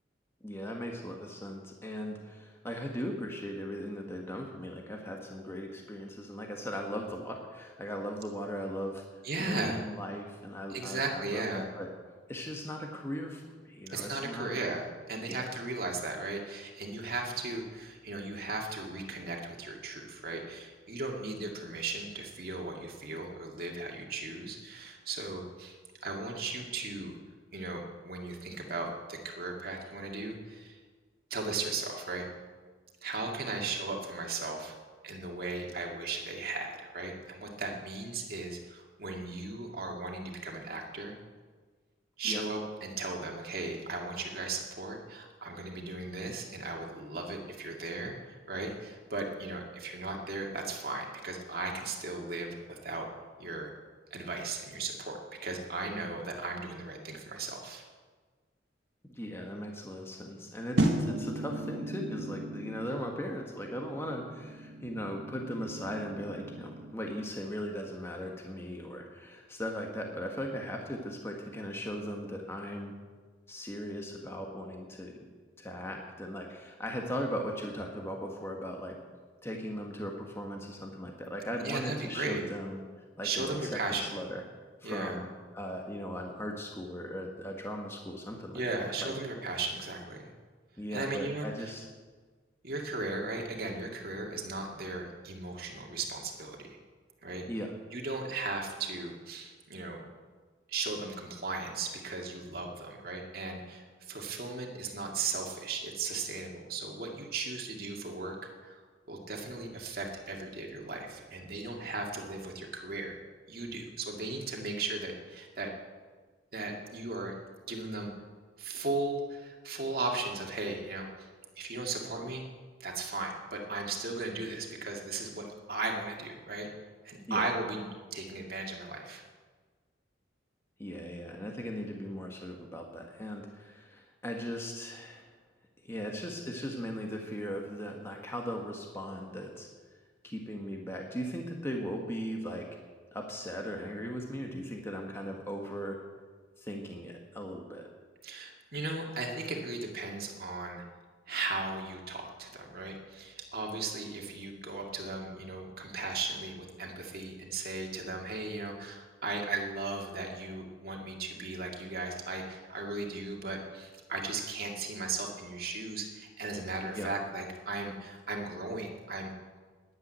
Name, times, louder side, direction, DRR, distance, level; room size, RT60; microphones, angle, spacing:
voice 1, 0.4-11.9 12.3-14.5 15.3-15.5 42.2-42.4 59.1-72.9 73.5-75.2 75.6-79.0 79.4-82.8 83.2-84.4 84.8-85.3 85.5-89.1 90.8-91.9 97.5-97.7 127.3-127.4 130.8-135.3 135.8-139.7 140.2-142.7 143.1-146.0 146.6-147.9 166.9-167.1, equal, 15° left, 1 dB, 1.4 m, -38 dB
voice 2, 9.2-9.9 10.7-11.7 13.9-27.2 27.5-30.8 31.3-32.3 33.0-34.7 35.0-41.1 42.2-53.1 53.4-53.7 54.1-57.8 81.6-82.4 83.2-84.1 84.8-85.2 88.5-90.3 90.9-91.7 92.6-96.8 97.2-97.5 97.9-100.0 100.7-108.8 109.1-113.2 113.5-115.7 116.5-117.3 117.7-118.1 118.6-121.3 121.6-122.4 122.8-126.7 127.0-129.2 148.2-150.8 151.3-169.3, right 3 dB, 55° right, 0 dB, 2.2 m, -37 dB
sound 1, 60.8-67.0, right 1 dB, 75° right, 1.5 m, -35 dB
11.0 x 9.5 x 9.1 m, 1.4 s
head